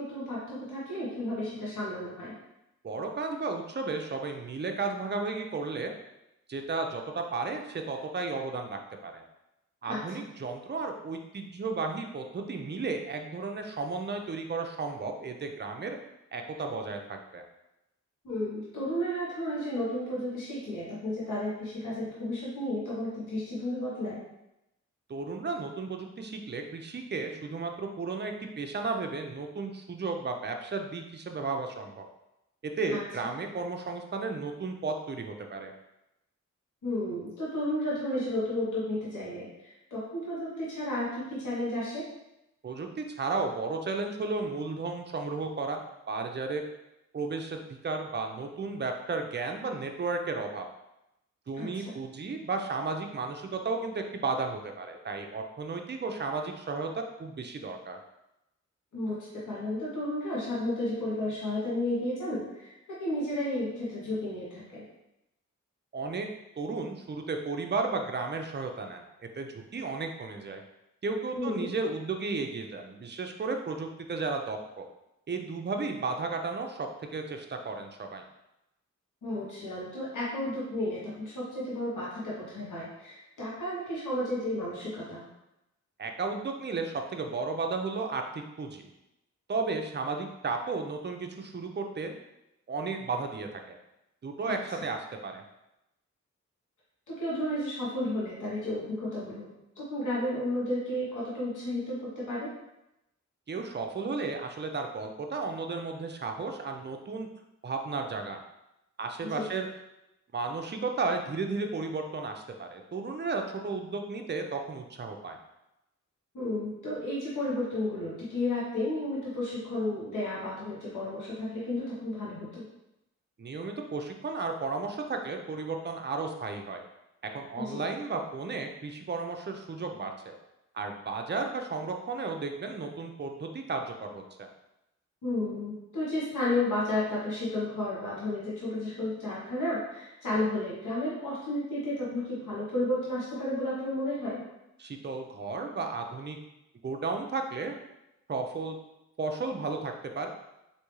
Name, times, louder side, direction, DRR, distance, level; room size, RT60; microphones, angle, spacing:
voice 1, 0.0-2.3 9.8-10.3 18.2-24.2 32.9-33.0 36.8-42.1 51.5-52.0 58.9-64.8 71.3-71.7 79.2-85.2 94.5-94.9 97.1-99.5 99.8-102.5 109.2-109.5 116.3-122.6 127.6-127.8 135.2-144.4, left 1 dB, 85° left, -7 dB, 1.1 m, -32 dB
voice 2, 2.8-5.9 6.5-9.2 9.8-16.0 16.3-17.4 25.1-32.1 32.8-35.7 42.6-45.8 46.1-46.6 47.1-50.7 51.5-58.0 65.9-66.3 66.6-69.0 69.4-70.6 71.0-74.9 75.3-78.2 86.0-88.8 89.5-92.2 92.7-93.8 94.2-95.0 95.2-95.4 103.5-107.3 107.6-108.4 109.0-109.7 110.3-115.4 123.4-126.8 127.3-130.4 130.7-134.5 144.8-146.4 146.8-147.8 148.3-148.8 149.2-150.3, right 3 dB, 35° right, 4 dB, 0.5 m, -34 dB
3.4 x 2.7 x 3.0 m, 0.88 s
cardioid pair, 50°, 30 cm